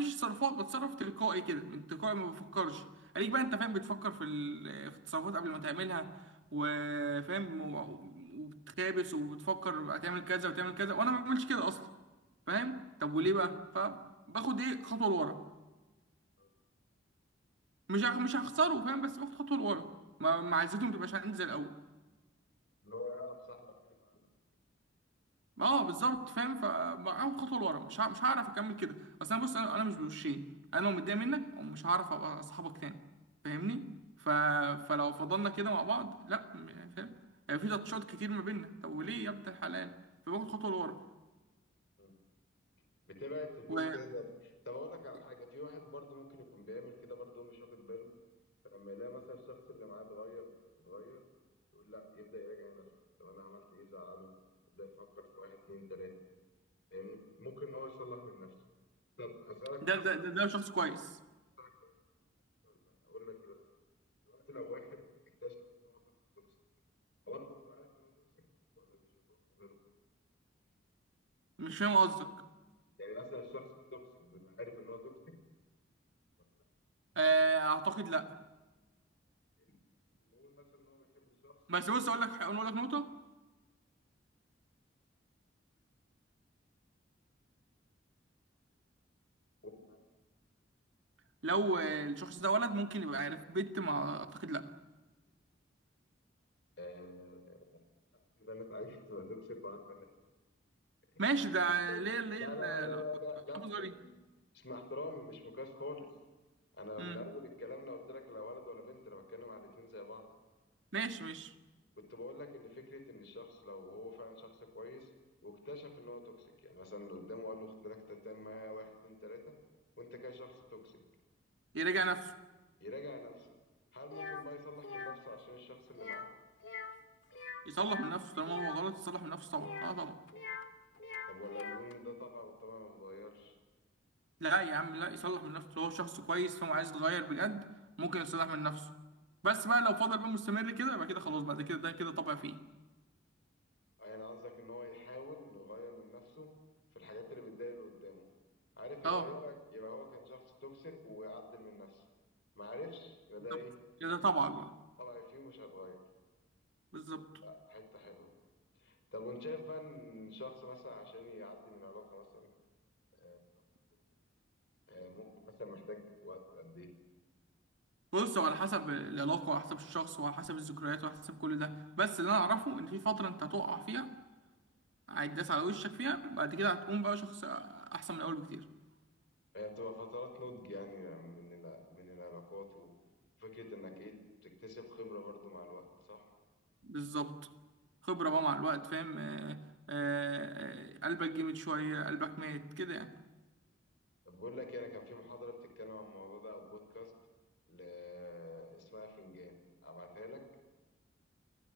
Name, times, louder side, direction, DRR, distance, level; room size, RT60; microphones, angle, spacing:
voice 1, 0.0-2.8 3.1-6.1 6.5-11.8 12.5-14.0 14.3-15.4 17.9-19.9 20.2-21.7 25.6-30.4 30.7-33.0 33.4-33.9 34.2-37.1 37.5-39.9 40.3-41.0 43.7-44.0 59.8-61.1 71.6-72.3 77.2-78.3 81.7-83.1 91.4-94.6 101.2-102.9 103.6-103.9 107.0-107.2 110.9-111.5 121.7-122.3 127.7-130.2 134.4-137.7 138.0-138.8 139.4-142.6 149.0-149.3 154.0-154.7 156.9-157.2 168.1-174.1 175.1-178.6 186.8-187.3 188.0-189.6 189.9-193.1, right 3 dB, 85° right, 7 dB, 1.9 m, -34 dB
voice 2, 22.8-24.2 42.0-42.1 43.1-48.1 48.6-51.2 51.7-52.9 53.2-54.3 54.7-56.1 56.9-58.5 59.2-59.8 61.6-61.9 62.6-62.8 63.0-63.6 64.3-65.0 65.4-66.0 67.3-68.1 68.8-69.0 69.3-69.8 73.0-75.4 80.3-81.6 89.6-90.0 96.8-97.7 98.4-100.1 101.9-102.0 102.4-104.1 104.5-106.1 106.7-110.3 112.0-115.1 115.4-119.5 120.0-121.0 122.8-123.5 123.9-126.3 131.3-133.5 144.0-146.5 146.9-148.2 148.8-152.0 152.6-153.8 155.0-156.0 157.4-158.3 158.8-162.5 163.2-163.4 164.9-166.9 179.5-183.0 183.4-184.1 184.4-186.3 194.3-197.1 197.7-200.4, left 2 dB, 65° left, 7 dB, 5.6 m, -47 dB
sound 1, 124.1-124.4 124.8-125.2 125.9-126.3 126.6-127.0 127.3-128.8 129.6-130.7 131.0-131.9, left 5 dB, 85° left, 2.0 m, -44 dB
30.0 x 25.0 x 6.8 m, 1.2 s
head